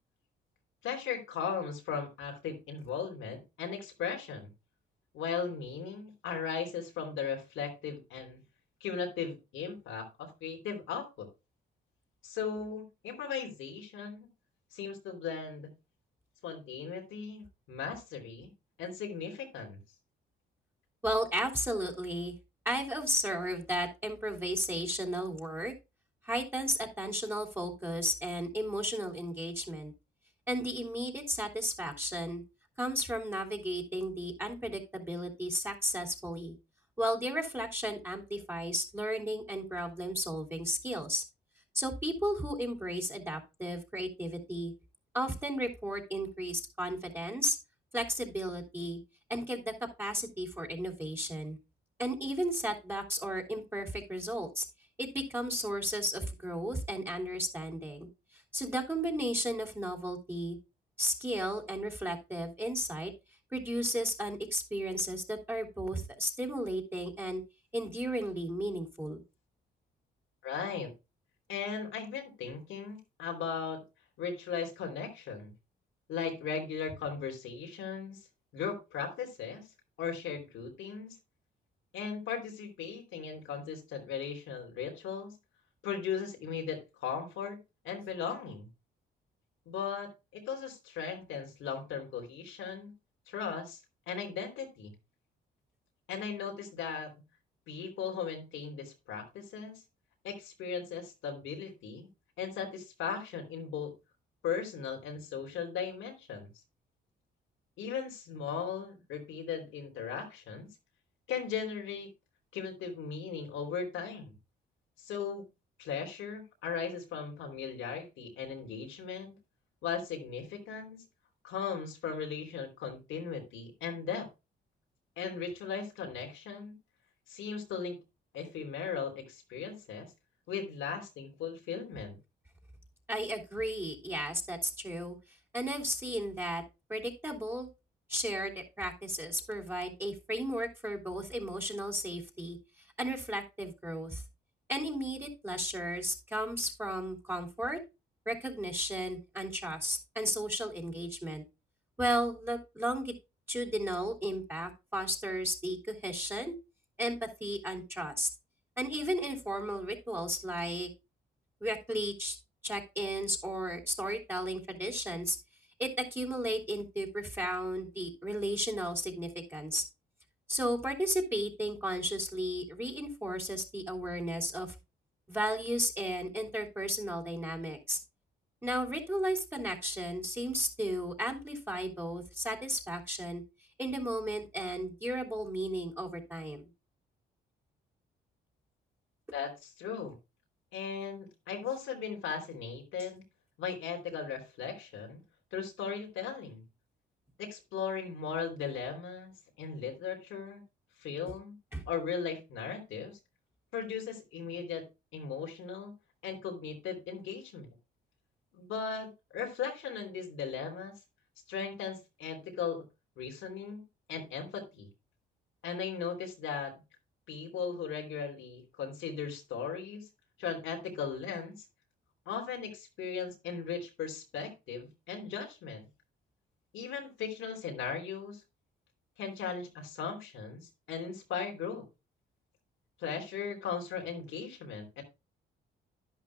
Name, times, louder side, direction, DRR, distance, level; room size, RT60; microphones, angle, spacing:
voice 1, 0.8-4.5 5.1-8.4 8.8-11.3 12.2-14.3 14.7-15.7 16.4-18.5 18.8-19.8 70.4-70.9 71.5-73.8 74.2-75.5 76.1-78.2 78.5-79.7 80.0-81.2 81.9-85.4 85.8-87.6 87.8-88.7 89.6-92.9 93.3-93.8 94.1-94.9 96.1-97.1 97.7-99.8 100.2-102.1 102.4-103.9 104.4-106.5 107.8-110.7 111.3-112.1 112.5-114.3 115.0-115.4 115.8-119.4 119.8-121.0 121.4-124.3 125.2-126.7 127.3-128.0 128.3-130.1 130.5-132.2 189.3-190.2 190.7-193.2 193.6-195.2 195.5-196.6 197.4-199.3 199.6-200.6 201.0-201.6 201.9-203.2 203.7-204.8 205.1-205.9 206.2-207.7 208.5-210.9 211.5-212.8 213.2-213.8 214.1-214.9 215.6-216.7 217.3-220.1 220.4-221.6 222.2-225.9 226.7-228.4 229.2-231.8 233.0-235.0, left 6 dB, 85° left, 2 dB, 3.3 m, -37 dB
voice 2, 21.0-22.3 22.6-25.7 26.2-29.9 30.5-32.4 32.8-36.5 37.0-41.2 41.7-44.7 45.1-47.6 47.9-49.0 49.3-51.6 52.0-54.7 55.0-58.1 58.5-60.6 61.0-63.1 63.5-67.4 67.7-69.2 133.1-135.2 135.5-136.6 136.9-137.7 138.1-142.6 143.0-144.2 144.7-147.8 148.2-151.4 152.0-153.2 153.5-156.5 157.0-158.3 158.8-160.9 161.6-162.4 162.6-165.4 165.8-169.8 170.5-174.7 175.3-178.0 178.6-183.4 183.8-186.7 201.7-201.8, equal, 10° right, 0 dB, 3.3 m, -34 dB
11.0 x 11.0 x 2.3 m, 0.26 s
cardioid pair, 90°, 20 cm